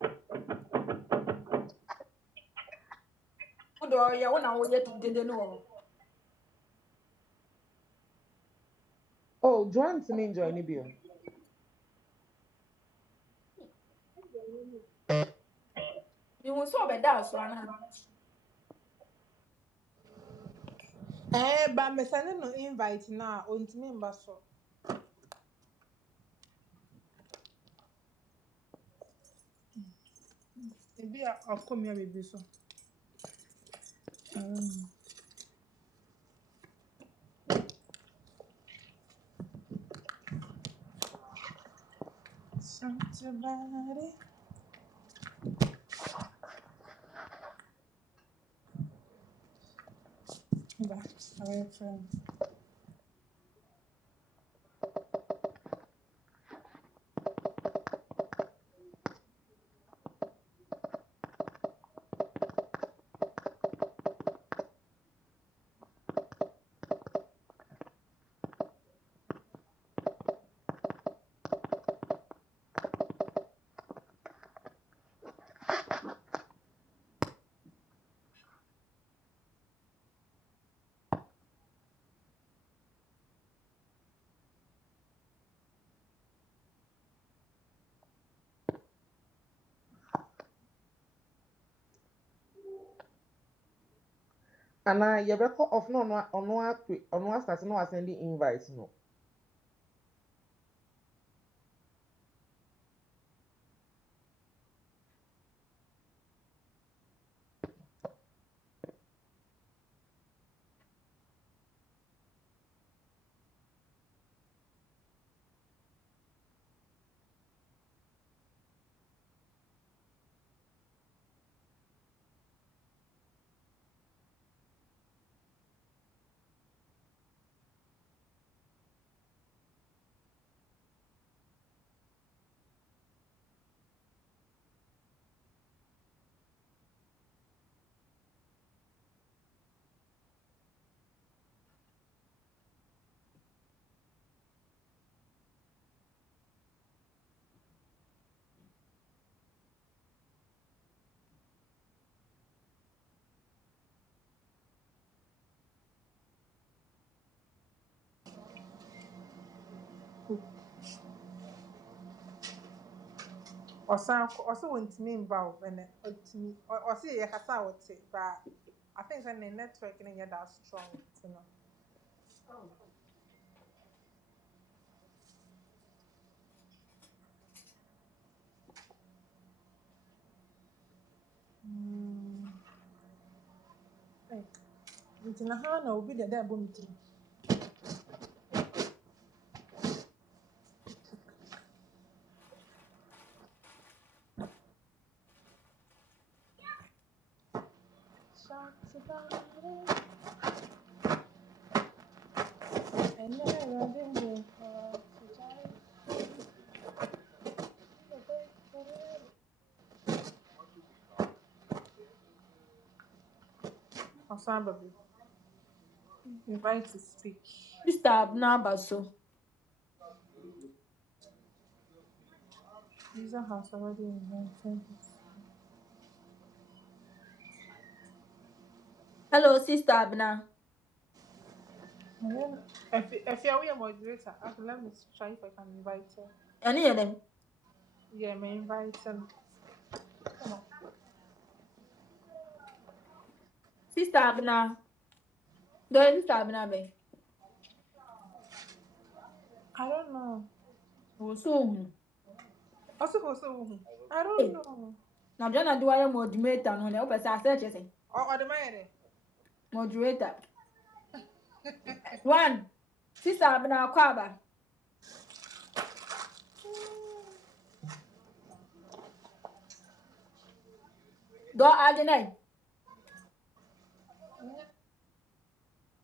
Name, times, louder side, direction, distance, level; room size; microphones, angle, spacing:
voice 1, 0.0-1.7 2.6-2.7 4.2-5.1 5.7-5.8 10.1-10.7 11.0-11.4 14.2-14.8 15.8-16.0 16.8-17.9 20.0-24.4 24.8-25.0 27.3-27.4 29.8-29.9 31.0-32.4 34.2-34.9 37.5-37.7 38.7-38.9 39.5-40.0 40.3-46.3 48.7-49.0 50.3-50.4 50.8-52.2 158.3-168.4 169.0-170.5 170.7-171.0 171.2-171.4 178.8-178.9 181.6-183.1 183.5-183.6 184.3-184.4 184.9-186.9 187.4-188.9 189.5-190.1 190.9-191.6 192.5-192.6 194.4-194.5 196.6-196.9 197.5-197.7 198.1-209.3 210.0-211.3 211.6-212.1 212.5-212.8 213.6-215.3 216.1-216.2 216.5-217.9 220.0-220.5 221.2-221.3 221.9-229.3 231.1-234.9 235.2-236.3 238.1-241.3 242.0-243.3 247.4-247.5 248.0-250.5 252.3-252.5 253.0-255.0 258.1-258.9 260.9-262.2 263.2-263.4 265.0-267.5 267.8-270.0 270.4-270.8 271.3-271.6 272.9-273.3 274.2-274.7, right 6 dB, 40° right, 0.8 m, -39 dB
voice 2, 3.8-5.6 16.4-17.7 30.6-30.7 170.8-170.9 172.5-172.7 216.3-216.4 217.8-219.1 229.3-230.4 236.6-237.1 244.0-244.7 245.9-246.9 251.2-251.9 254.4-254.5 255.4-257.8 259.7-260.3 262.0-262.6 263.2-264.3 271.5-272.3, left 1 dB, 20° left, 1.1 m, -26 dB
voice 3, 9.4-10.9 15.1-15.3 46.1-46.6 46.8-47.5 54.8-55.2 56.5-56.8 57.3-57.4 57.6-57.7 58.2-58.3 58.8-58.9 62.4-62.5 63.2-63.3 63.8-64.1 70.8-70.9 71.7-71.8 73.2-73.4 75.2-76.4 77.2-77.3 92.6-92.9 94.9-98.9, right 1 dB, 5° right, 0.4 m, -32 dB
7.6 x 4.5 x 3.4 m
hypercardioid pair, 50°, 9 cm